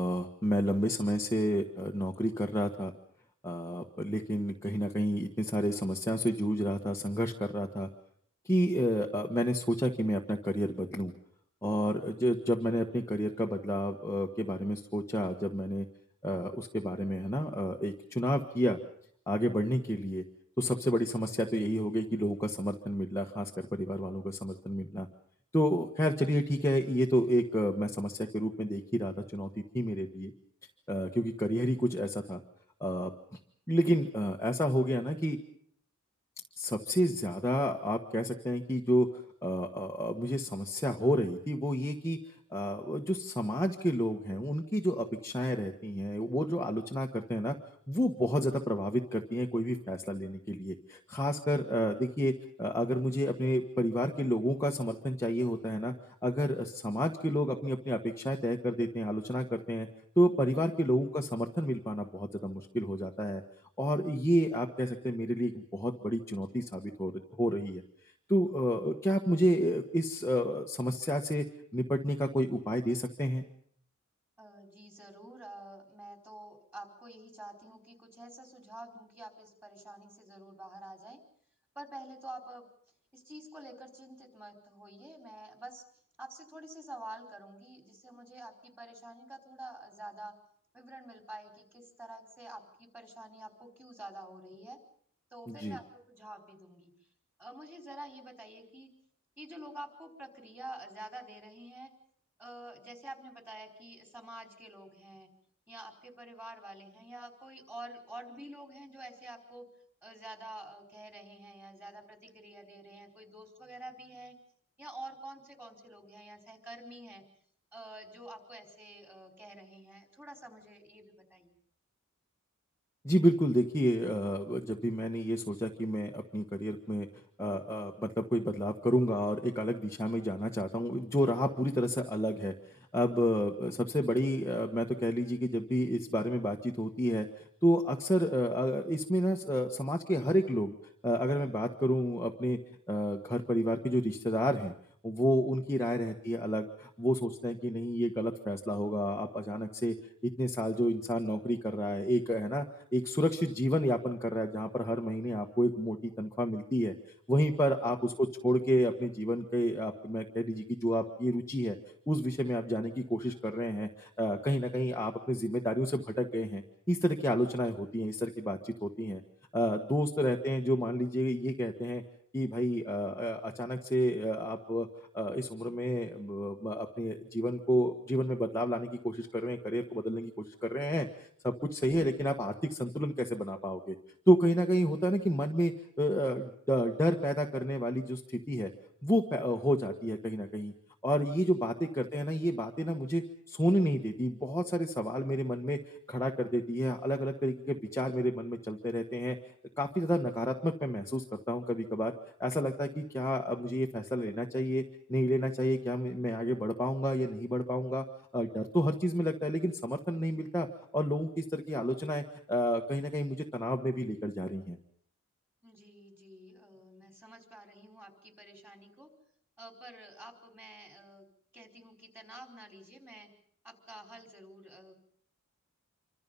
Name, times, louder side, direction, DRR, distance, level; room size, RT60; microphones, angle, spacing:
voice 1, 0.0-2.9 3.4-7.9 8.4-11.1 11.6-15.9 16.2-18.8 19.3-20.2 20.6-25.1 25.5-30.3 30.9-32.4 32.8-33.1 33.7-35.4 36.6-42.2 42.5-47.6 47.9-52.3 52.6-55.9 56.2-59.9 60.2-63.4 63.8-67.1 67.4-67.8 68.3-71.5 71.7-73.4 95.6-95.8 123.0-127.1 127.4-140.7 141.0-142.6 142.9-144.7 145.0-149.9 150.2-152.7 152.9-156.9 157.3-161.8 162.1-166.6 166.9-169.2 169.5-172.0 172.3-174.9 175.1-183.9 184.3-188.2 188.5-188.7 189.0-190.7 191.0-199.4 199.8-202.1 202.4-204.8 205.1-208.0 208.3-210.7 210.9-214.8, equal, 15° left, 0 dB, 1.4 m, -30 dB
voice 2, 74.4-81.2 81.7-82.7 83.1-85.8 86.2-90.3 90.7-94.8 95.3-96.9 97.4-98.9 99.4-101.9 102.4-105.3 105.7-109.7 110.0-114.4 114.8-117.2 117.7-121.6 145.6-145.8 169.9-170.1 215.6-219.1 219.6-221.3 221.5-223.3 223.6-225.0, right 1 dB, 10° right, 3 dB, 4.6 m, -48 dB
27.5 x 25.5 x 5.5 m, 0.63 s
head